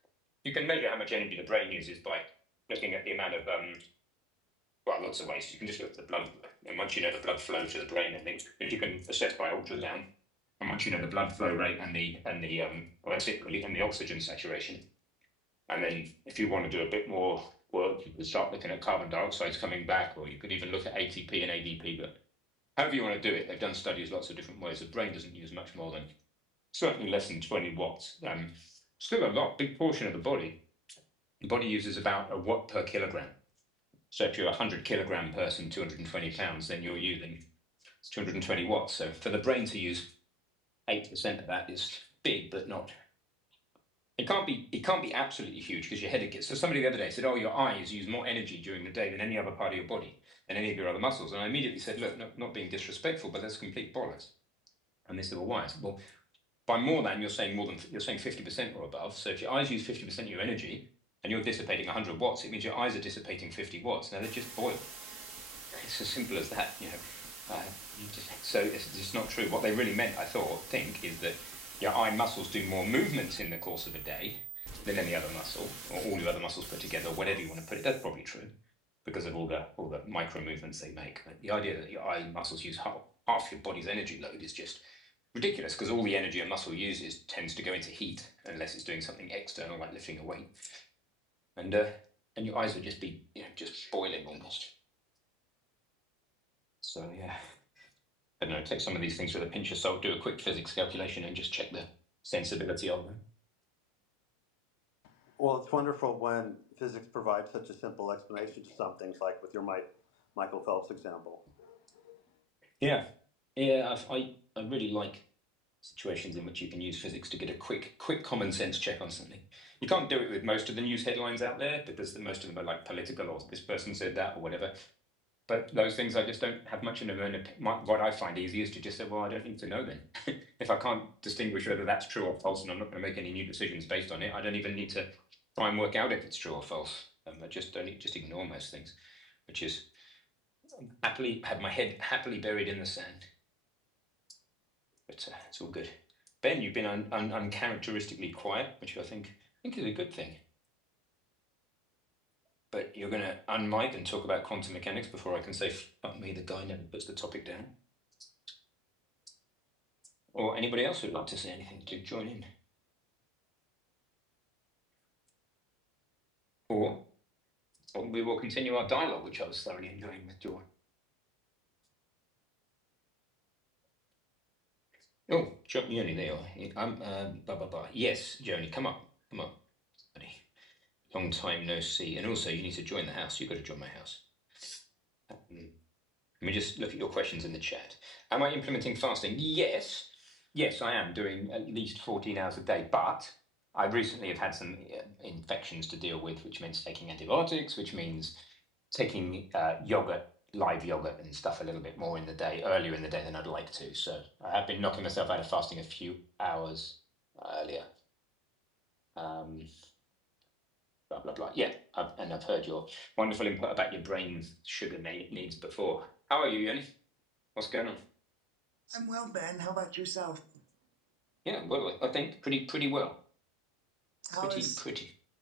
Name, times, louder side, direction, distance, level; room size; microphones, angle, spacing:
voice 1, 0.4-2.2 2.7-3.8 4.9-10.0 10.6-14.8 15.7-22.1 22.8-26.0 26.7-28.7 29.0-30.5 31.4-33.3 34.1-37.4 37.8-40.1 40.9-43.0 44.2-50.1 50.5-54.3 55.1-56.2 56.7-60.8 61.2-64.8 65.7-78.5 79.1-83.0 83.3-85.1 85.3-90.8 91.6-92.0 92.4-94.7 96.8-97.9 98.4-101.8 102.2-103.2 112.8-113.1 113.6-114.3 114.6-115.1 115.8-124.9 125.5-130.3 130.6-135.1 135.6-140.2 140.7-143.3 145.2-146.0 146.4-149.3 149.6-150.4 152.7-157.7 160.3-162.5 166.7-167.0 167.9-170.6 175.3-179.0 179.3-179.5 180.1-180.7 181.1-184.2 184.5-184.8 185.5-185.7 186.4-193.3 193.7-198.6 198.9-200.2 200.5-206.1 206.4-206.9 207.4-207.9 209.2-209.9 211.1-216.9 217.6-218.0 221.5-223.1 224.5-224.7 224.9-225.0, equal, ahead, 0.6 m, -35 dB
sound 1, 64.2-78.1, right 5 dB, 35° right, 0.7 m, -46 dB
voice 2, 105.4-109.8 110.4-111.8 112.0-112.2, left 10 dB, 65° left, 0.4 m, -35 dB
voice 3, 218.9-220.4 224.2-224.8, right 7 dB, 80° right, 0.4 m, -36 dB
3.6 x 2.2 x 2.5 m
supercardioid pair, 145°, 0 cm